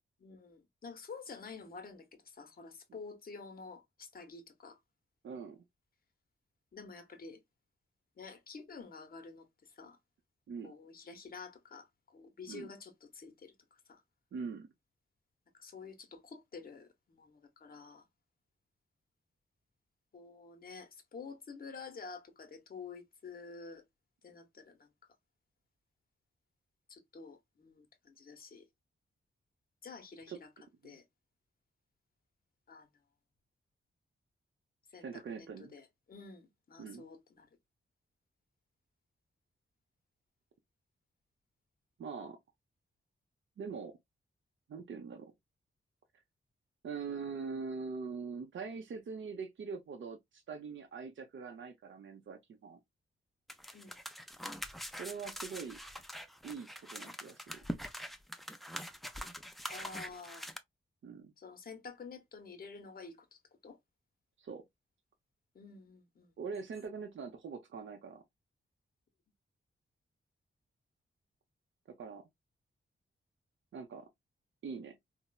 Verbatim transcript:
うん。なんかそうじゃないのもあるんだけどさ、ほら、スポーツ用の下着とか。うん。でもやっぱり、ね、気分が上がるのってさ、うん。こう、ひらひらとか、こう、美うん。獣がちょっとついてるとかさ、うん。なんかそういうちょっと凝ってるものだから、こうね、スポーツブラジャーとかで統一ってなったらなんか、ちょっと、うんって感じだし、じゃあひらちょっと、ひら買って、あの、洗洗濯濯ネットに。ネットで、うん、あ、うん。そうってなる。まあ、でも、なんて言うんだろう。うーん、大切にできるほど下着に愛着がないから、メンズは基本。うん。それはすごいいいことな気がする。ああ、うん。その洗濯ネットに入れるのがいいことってこと？そう。うんうんうん。俺、洗濯ネットなんてほぼ使わないから。だから、なんか、いいね。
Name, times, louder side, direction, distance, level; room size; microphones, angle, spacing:
voice 1, 0.2-4.8 6.7-7.4 8.2-9.5 9.8-10.0 10.6-14.0 15.5-18.1 20.1-23.8 24.2-24.9 26.9-28.7 29.8-30.5 30.8-31.0 32.7-32.9 34.9-37.5 53.7-54.0 59.7-60.5 61.4-63.8 65.5-66.3, left 4 dB, 45° left, 0.7 m, -49 dB
voice 2, 5.2-5.6 10.5-10.7 12.5-12.7 14.3-14.7 30.3-30.4 30.8-31.0 35.0-35.7 36.8-37.1 42.0-42.4 43.6-44.0 44.7-45.3 46.8-52.8 55.0-55.8 56.4-57.4 61.0-61.3 64.4-64.6 66.4-68.2 71.9-72.2 73.7-74.1 74.6-75.0, right 5 dB, 65° right, 0.6 m, -43 dB
sound 1, 53.5-60.6, equal, ahead, 0.3 m, -44 dB
4.1 x 2.0 x 2.2 m
wide cardioid pair, 150°, 21 cm